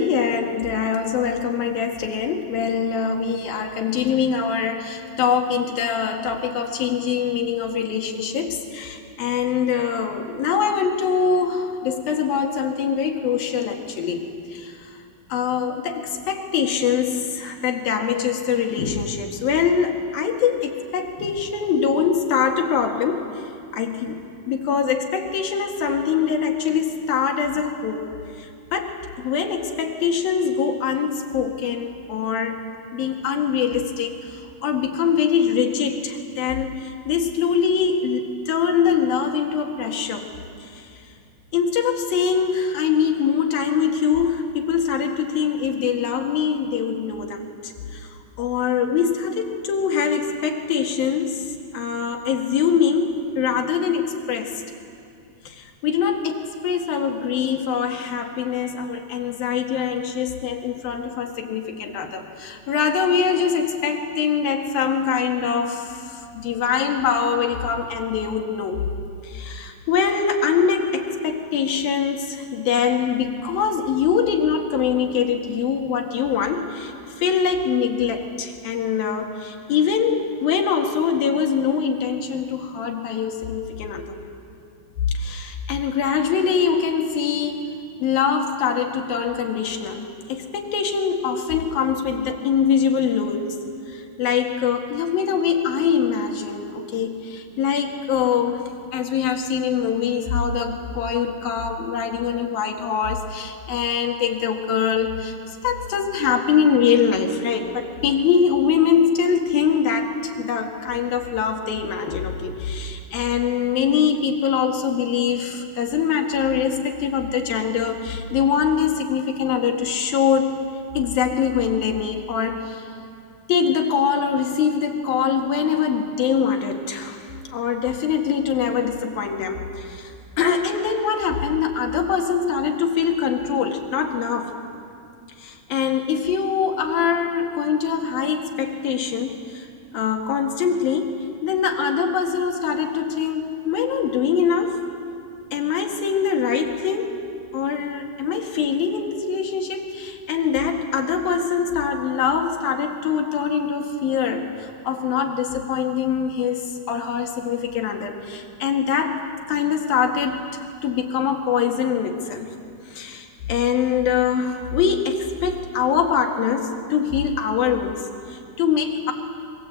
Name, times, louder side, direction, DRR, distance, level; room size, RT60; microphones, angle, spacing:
voice 1, 0.0-14.9 15.3-23.4 23.7-24.2 24.5-28.1 28.4-32.6 32.9-40.3 40.7-40.9 41.5-48.0 48.4-54.6 55.5-68.9 69.2-84.2 85.0-87.6 88.0-93.6 93.9-98.6 98.9-105.3 105.6-120.5 121.0-122.9 123.5-127.2 127.5-134.5 135.4-139.7 139.9-144.8 145.5-147.1 147.5-159.2 159.5-162.5 162.9-169.1, left 7 dB, 70° left, 3 dB, 3.6 m, -23 dB
26.5 x 23.5 x 8.2 m, 2.5 s
omnidirectional pair, 4.5 m